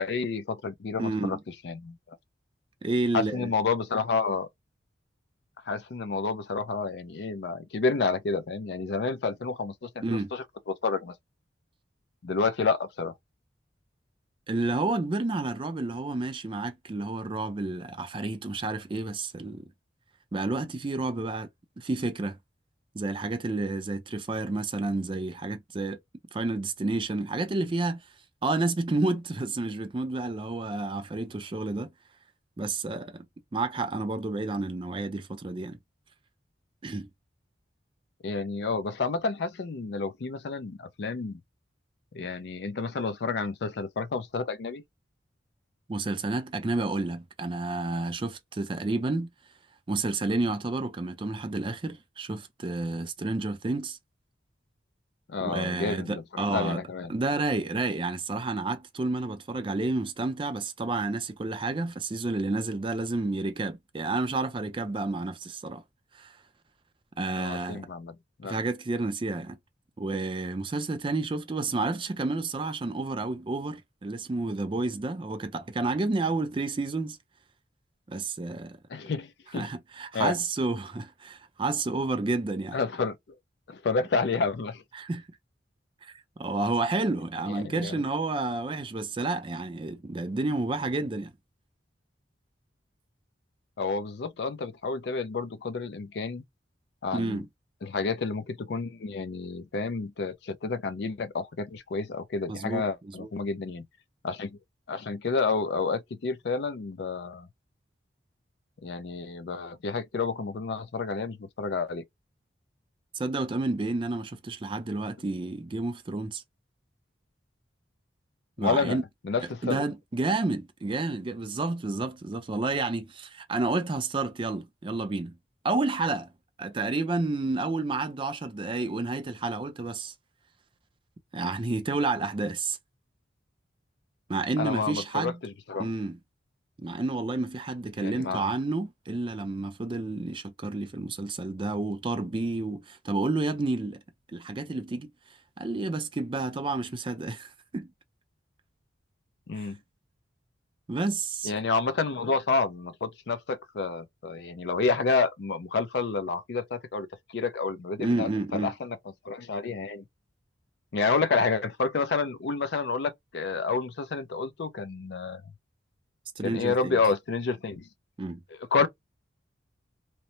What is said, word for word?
بقالي فترة كبيرة ما امم اتفرجتش يعني. ايه حاسس إن ال... الموضوع بصراحة حاسس إن الموضوع بصراحة يعني إيه، ما كبرنا على كده فاهم يعني. زمان في ألفين وخمستاشر امم ألفين وستاشر كنت بتفرج مثلا، دلوقتي لأ بصراحة. اللي هو كبرنا على الرعب اللي هو ماشي معاك، اللي هو الرعب العفاريت ومش عارف ايه، بس ال... بقى الوقت فيه رعب بقى، فيه فكرة، زي الحاجات اللي زي تريفاير مثلا، زي حاجات زي فاينل ديستنيشن، الحاجات اللي فيها اه ناس بتموت بس مش بتموت بقى اللي هو عفاريت والشغل ده. بس آه، معاك حق، انا برضو بعيد عن النوعية دي الفترة دي يعني. يعني اه بس عامة حاسس إن لو في مثلا أفلام، يعني أنت مثلا لو تتفرج على مسلسل، اتفرجت على مسلسلات أجنبي؟ مسلسلات أجنبي أقول لك، أنا شفت تقريبا مسلسلين يعتبر وكملتهم لحد الآخر. شفت سترينجر ثينجز اه جامد، وده اتفرجت عليه أنا اه كمان. ده رايق رايق يعني الصراحة. أنا قعدت طول ما أنا بتفرج عليه مستمتع، بس طبعا أنا ناسي كل حاجة، فالسيزون اللي نازل ده لازم يريكاب، يعني أنا مش عارف أريكاب بقى مع نفسي الصراحة. اه سيم آه عامة في حاجات فاهمك. كتير ناسيها يعني. ومسلسل تاني شفته بس معرفتش أكمله الصراحة عشان أوفر أوي أوفر، اللي اسمه ذا بويز ده. هو كان كان عاجبني أول ثلاثة سيزونز، بس آه، اه حاسه حاسه اوفر جدا أنا يعني. اتفرج- اتفرجت عليه عامة. هو هو حلو يعني، ما انكرش ان يعني هو وحش، بس لا يعني ده الدنيا مباحة جدا يعني. هو بالظبط اه أنت بتحاول تبعد برضو قدر الإمكان عن امم الحاجات اللي ممكن تكون يعني فاهم ت- تشتتك عن دينك، او حاجات مش كويسه او كده. دي مظبوط حاجه مظبوط. مفهومه جدا يعني. عشان عشان كده او اوقات كتير فعلا ب... يعني ب... في حاجات كتير أوي بكون المفروض ان انا اتفرج عليها مش بتفرج عليها. تصدق وتؤمن بايه ان انا ما شفتش لحد دلوقتي جيم اوف ثرونز؟ ولا مع ان انا لنفس السبب. ده جامد جامد جامد. بالظبط بالظبط بالظبط والله يعني. انا قلت هستارت، يلا يلا بينا. اول حلقة تقريبا، اول ما عدوا عشر دقايق ونهاية الحلقة قلت بس يعني تولع الاحداث. مع ان انا ما ما مفيش حد. اتفرجتش بصراحه. امم مع انه والله ما في حد يعني كلمته مع عنه الا لما فضل يشكر لي في المسلسل ده وطار بيه و... طب اقول له يا ابني ال- الحاجات اللي بتيجي، قال لي ايه بسكبها طبعا مش مصدق امم بس. يعني عامة الموضوع صعب، ما تحطش نفسك في في- يعني لو هي حاجة م- مخالفة للعقيدة بتاعتك أو لتفكيرك أو المبادئ بتاعتك، امم فالأحسن إنك ما تتفرجش عليها يعني. يعني اقول لك على حاجه، انت اتفرجت مثلا، قول مثلا اقول لك آه، اول مسلسل انت قلته كان كان ايه سترينجر يا ربي؟ اه ثينجز. سترينجر ثينجز. امم كارت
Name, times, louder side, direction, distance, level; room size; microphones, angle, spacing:
voice 1, 0.0-1.4 1.6-2.0 3.1-4.5 5.7-9.9 10.3-11.1 12.2-13.1 38.2-41.4 42.1-44.8 55.3-57.1 67.4-68.1 68.4-68.6 78.9-79.7 80.1-80.3 82.7-83.1 83.7-84.8 87.5-88.0 93.8-96.4 97.0-97.4 97.8-103.9 104.2-104.6 104.9-107.5 108.8-112.0 118.6-119.8 134.6-135.9 138.0-138.5 149.5-149.8 151.4-159.0 159.2-160.0 160.9-165.4 166.4-167.9 168.7-168.9, left 4 dB, 60° left, 0.4 m, -29 dB
voice 2, 1.0-1.4 2.8-3.5 10.0-10.3 14.5-19.7 20.3-21.5 21.8-22.4 22.9-26.0 26.3-28.0 28.4-31.9 32.6-33.3 33.5-35.8 36.8-37.1 45.9-49.3 49.9-54.0 55.4-56.8 57.1-65.8 66.1-66.4 67.2-67.9 68.4-69.6 70.0-77.2 78.1-78.8 79.5-82.8 84.9-85.3 86.0-91.3 97.1-97.5 102.5-103.3 113.1-116.4 118.6-119.0 119.6-125.3 125.6-126.3 126.6-130.1 131.3-132.8 134.3-135.4 135.8-136.2 136.8-144.0 144.3-145.1 145.6-147.9 149.5-149.7 150.9-151.5 158.0-158.7 166.4-167.0 168.2-168.4, right 2 dB, 25° right, 0.4 m, -30 dB
2.9 x 2.0 x 2.6 m
head